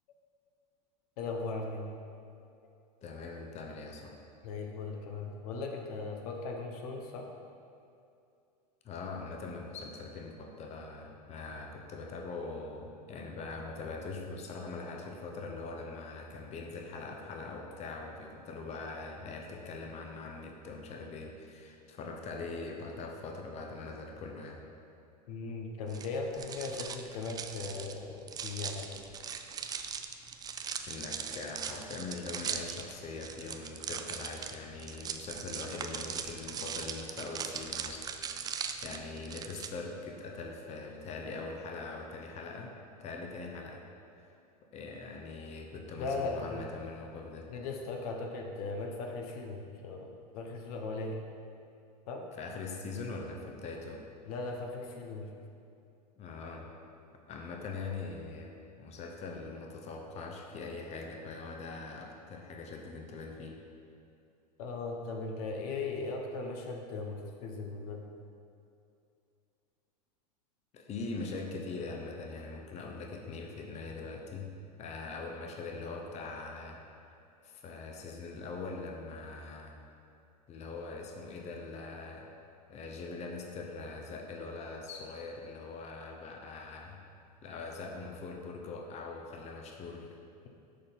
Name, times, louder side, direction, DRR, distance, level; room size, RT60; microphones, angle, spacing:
voice 1, 1.2-1.9 4.4-7.3 25.3-29.0 46.0-46.6 47.5-51.3 52.1-52.3 54.3-55.3 64.6-68.1, left 3 dB, 60° left, 2 dB, 0.8 m, -38 dB
voice 2, 3.0-4.2 8.8-24.6 30.9-43.8 44.2-44.3 44.7-47.5 52.4-54.0 56.2-56.7 57.3-63.6 70.7-74.5 74.8-76.8 77.4-79.8 80.5-82.3 82.7-87.0 87.4-90.1, left 3 dB, 30° left, 2 dB, 0.8 m, -42 dB
sound 1, 25.9-39.7, right 7 dB, 20° right, 0.3 m, -40 dB
6.6 x 4.1 x 5.3 m, 2.6 s
hypercardioid pair, 100°, 21 cm